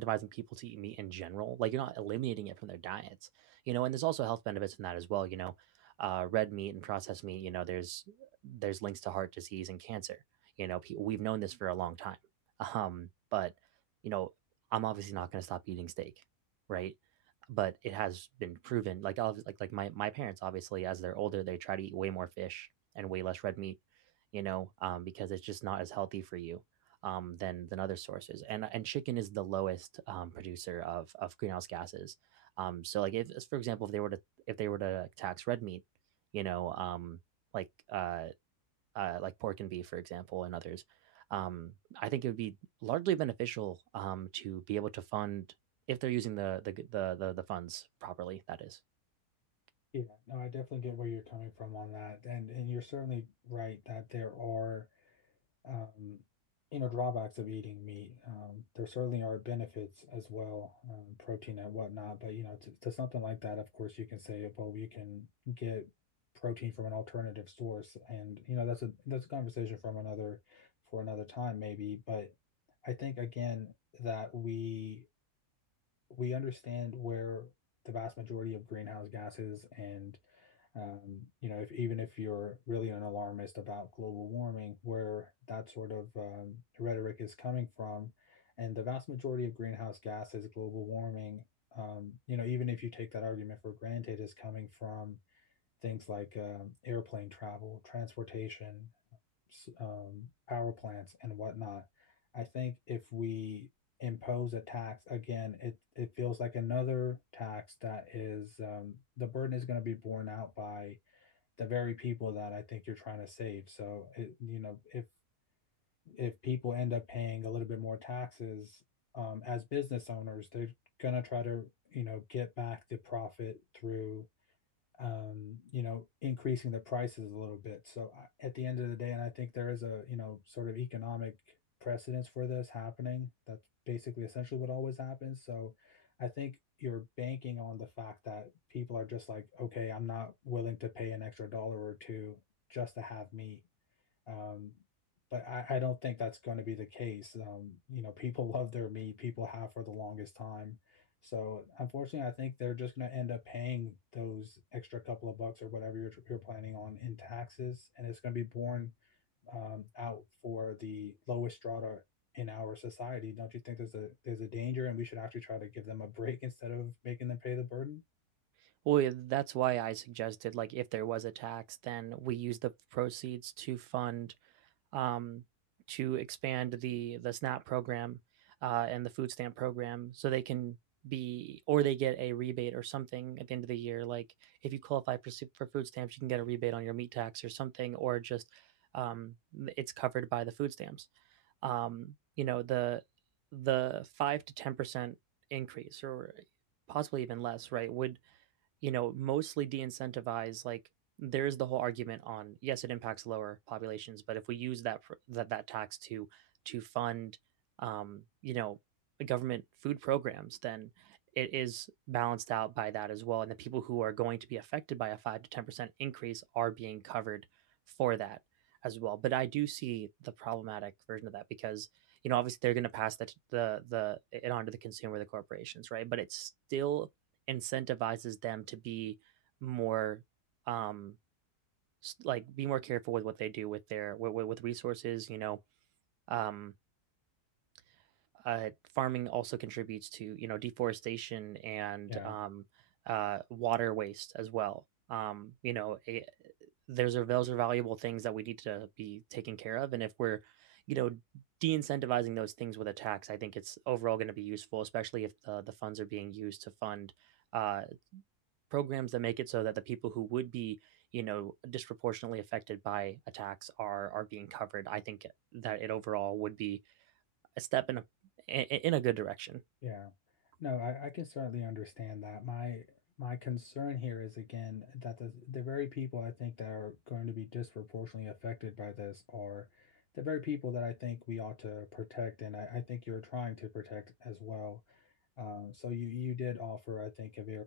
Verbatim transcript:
incentivizing people to eat meat in general. Like, you're not eliminating it from their diets, you know, and there's also health benefits from that as well, you know. Uh, red meat and processed meat, you know, there's there's links to heart disease and cancer. You know, pe- we've known this for a long time. Um, but, you know, I'm obviously not going to stop eating steak, right? But it has been proven, like I'll, like like my my parents, obviously, as they're older, they try to eat way more fish and way less red meat, you know, um, because it's just not as healthy for you um, than than other sources. And and chicken is the lowest um, producer of of greenhouse gases. Um, so like if, for example, if they were to if they were to tax red meat, you know, um, like uh, uh, like pork and beef, for example, and others, um, I think it would be largely beneficial um, to be able to fund if they're using the the the the, the funds properly. That is. Yeah, no, I definitely get where you're coming from on that, and and you're certainly right that there are, um, you know, drawbacks of eating meat. Um, there certainly are benefits as well, um, protein and whatnot. But you know, to, to something like that, of course, you can say, well, you can get protein from an alternative source, and you know, that's a that's a conversation from another for another time, maybe. But I think again that we we understand where the vast majority of greenhouse gases and um, you know if even if you're really an alarmist about global warming, where that sort of um, rhetoric is coming from, and the vast majority of greenhouse gases, global warming, um, you know even if you take that argument for granted, is coming from things like um, airplane travel, transportation, s- um, power plants, and whatnot. I think if we impose a tax again, it it feels like another tax that is um, the burden is going to be borne out by the very people that I think you're trying to save. So it, you know if if people end up paying a little bit more taxes um, as business owners, they're going to try to you know get back the profit through um, you know, increasing the prices a little bit. So I- at the end of the day, and I think there is a, you know, sort of economic precedence for this happening. That's basically essentially what always happens. So I think you're banking on the fact that people are just like, okay, I'm not willing to pay an extra dollar or two just to have meat. Um, but I, I don't think that's going to be the case. Um, you know, people love their meat, people have for the longest time. So unfortunately, I think they're just going to end up paying those extra couple of bucks or whatever you're, you're planning on in taxes, and it's going to be borne um, out for the lowest strata in our society. Don't you think there's a there's a danger, and we should actually try to give them a break instead of making them pay the burden? Well, yeah, that's why I suggested, like, if there was a tax, then we use the proceeds to fund, um, to expand the the SNAP program, uh, and the food stamp program, so they can be, or they get a rebate or something at the end of the year. Like, if you qualify for su- for food stamps, you can get a rebate on your meat tax or something, or just um, it's covered by the food stamps. Um, you know, the the five to ten percent increase, or possibly even less, right, would you know, mostly de-incentivize. Like, there's the whole argument on, yes, it impacts lower populations, but if we use that pr- that that tax to to fund, um, you know, government food programs, then it is balanced out by that as well. And the people who are going to be affected by a five to ten percent increase are being covered for that as well. But I do see the problematic version of that because, you know, obviously they're going to pass the the the it on to the consumer, the corporations, right? But it still incentivizes them to be more um s- like be more careful with what they do with their with, with resources, you know. um uh, Farming also contributes to, you know, deforestation and Yeah. um, uh, water waste as well. Um, you know, a, there's are those are valuable things that we need to be taken care of, and if we're, you know, de-incentivizing those things with a tax, I think it's overall going to be useful, especially if the the funds are being used to fund uh, programs that make it so that the people who would be, you know, disproportionately affected by a tax are are being covered. I think that it overall would be a step in a in, in a good direction. Yeah. No, I, I can certainly understand that. My my concern here is again that the the very people I think that are going to be disproportionately affected by this are the very people that I think we ought to protect, and I, I think you're trying to protect as well. Um, so you you did offer, I think, a very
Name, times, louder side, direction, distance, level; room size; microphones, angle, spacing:
voice 1, 0.0-3.2 3.7-5.5 5.8-10.2 10.6-12.2 12.6-13.5 14.0-14.3 14.7-16.1 16.7-16.9 17.5-22.7 23.0-23.8 24.3-26.6 27.0-32.1 32.6-34.2 34.5-35.8 36.3-37.2 37.5-38.3 38.9-40.8 41.2-42.6 42.8-45.5 45.9-48.8 168.9-174.3 174.9-175.4 175.9-178.2 178.6-180.8 181.0-188.6 188.9-191.1 191.6-193.0 193.5-195.2 195.5-196.4 196.9-198.2 198.8-200.8 201.2-205.0 205.3-206.3 206.7-207.3 207.8-208.8 209.2-217.4 218.0-218.4 218.8-221.9 222.2-227.1 227.5-229.1 229.6-230.2 230.7-231.2 232.0-235.6 236.3-236.7 238.4-242.6 243.1-244.8 245.1-246.5 246.9-250.4 250.7-257.1 257.5-258.2 258.7-260.8 261.1-266.8 267.6-268.0 268.5-269.6, right 14 dB, 90° right, 1.1 m, -36 dB
voice 2, 49.9-54.9 55.6-56.2 56.7-65.9 66.3-72.3 72.8-75.1 76.1-77.5 77.8-91.4 91.7-95.2 95.8-98.9 99.5-103.7 104.0-111.3 111.6-115.0 116.1-118.8 119.1-120.7 121.0-124.3 125.0-131.5 131.8-133.6 133.9-142.4 142.7-143.6 144.3-144.7 145.3-158.9 159.4-162.0 162.3-168.0 242.1-242.4 269.8-270.1 270.6-272.9 273.2-287.6, left 7 dB, 60° left, 0.6 m, -39 dB
2.8 x 2.7 x 4.1 m
omnidirectional pair, 1.7 m